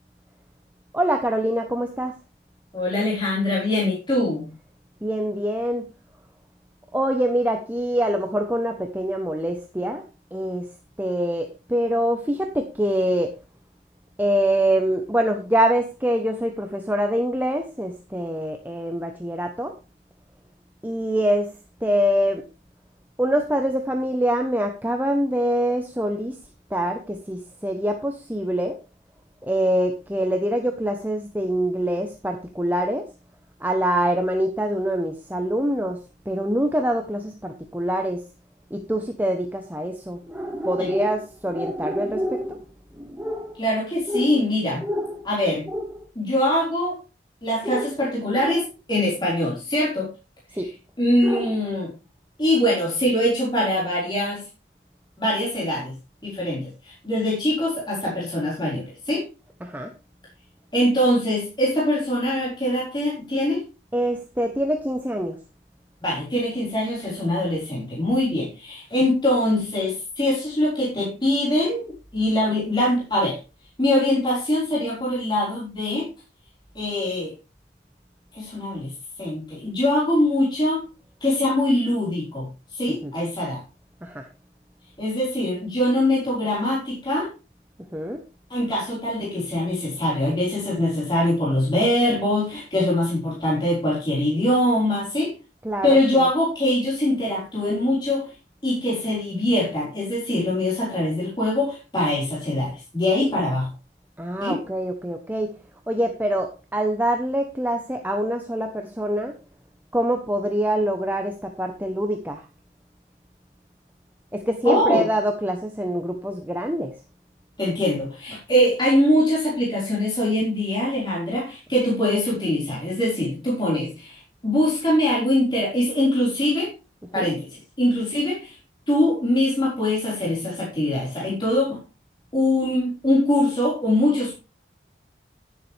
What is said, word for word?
Hola Carolina, ¿cómo estás? Hola Alejandra, bien, ¿y tú? Bien, bien. Oye, mira, aquí a lo mejor con una pequeña molestia, este, pero fíjate que, eh, bueno, ya ves que yo soy profesora de inglés, este, en bachillerato, y este, unos padres de familia me acaban de solicitar que si sería posible eh, que le diera yo clases de inglés particulares a la hermanita de uno de mis alumnos, pero nunca he dado clases particulares y tú sí te dedicas a eso. ¿Podrías orientarme al respecto? Claro que sí, mira, a ver, yo hago las clases particulares en español, ¿cierto? Sí. Mm, y bueno, sí lo he hecho para varias, varias edades diferentes, desde chicos hasta personas mayores, ¿sí? Ajá. Entonces, ¿esta persona qué edad te- tiene? Este, tiene quince años. Vale, tiene quince años, es un adolescente. Muy bien. Entonces, si eso es lo que te piden, y la, la- a ver, mi orientación sería por el lado de, eh, es un adolescente. Yo hago mucho que sea muy lúdico, ¿sí? Ujú. A esa edad. Ajá. Es decir, yo no meto gramática Ujú. en caso tal de que sea necesario. Hay veces es necesario por los verbos, que es lo más importante de cualquier idioma, ¿sí? Claro, Pero yo sí. hago que ellos interactúen mucho y que se diviertan. Es decir, lo mío es a través del juego para esas edades, de ahí para abajo, Ah, ok, ¿sí? ok, ok. Oye, pero al darle clase a una sola persona, ¿cómo podría lograr esta parte lúdica? Es que siempre he Oh, dado clases en grupos grandes. te entiendo. Eh, hay muchas aplicaciones hoy en día, Alejandra, que tú puedes utilizar. Es decir, tú pones, búscame algo inter... es- inclusive, Ujú. paréntesis, inclusive tú misma puedes hacer esas actividades. Hay todo un, un curso o muchos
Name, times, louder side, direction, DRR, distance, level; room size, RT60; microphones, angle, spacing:
voice 1, 0.9-2.1 5.0-5.9 6.9-10.0 10.3-10.7 11.0-13.3 14.2-19.7 20.8-22.4 23.2-26.4 26.7-28.8 29.4-33.1 33.6-36.0 36.3-38.2 38.7-42.6 43.0-43.6 44.1-44.4 44.8-45.2 45.7-46.1 47.6-48.1 48.3-48.7 50.6-50.7 51.2-51.6 59.6-59.9 63.9-65.4 83.0-83.1 84.0-84.3 87.9-88.2 95.6-96.3 104.2-105.6 105.9-109.3 109.9-112.4 114.3-116.9 127.1-127.3, equal, 10° right, 4 dB, 1.0 m, -25 dB
voice 2, 2.7-4.5 40.8-40.9 43.6-44.8 45.2-45.7 46.1-47.0 47.4-50.1 50.5-50.7 51.0-51.9 52.4-54.4 55.2-55.9 56.2-59.2 60.7-63.6 66.0-71.8 72.1-73.4 73.8-76.1 76.7-77.3 78.3-78.9 79.2-80.8 81.2-83.6 85.0-87.3 88.5-95.3 95.8-98.3 98.6-103.7 104.4-104.6 114.6-115.0 117.6-126.7 127.1-128.5 128.9-131.8 132.3-134.3, left 1 dB, 25° left, -6 dB, 5.0 m, -23 dB
11.5 x 10.0 x 3.5 m, 0.30 s
head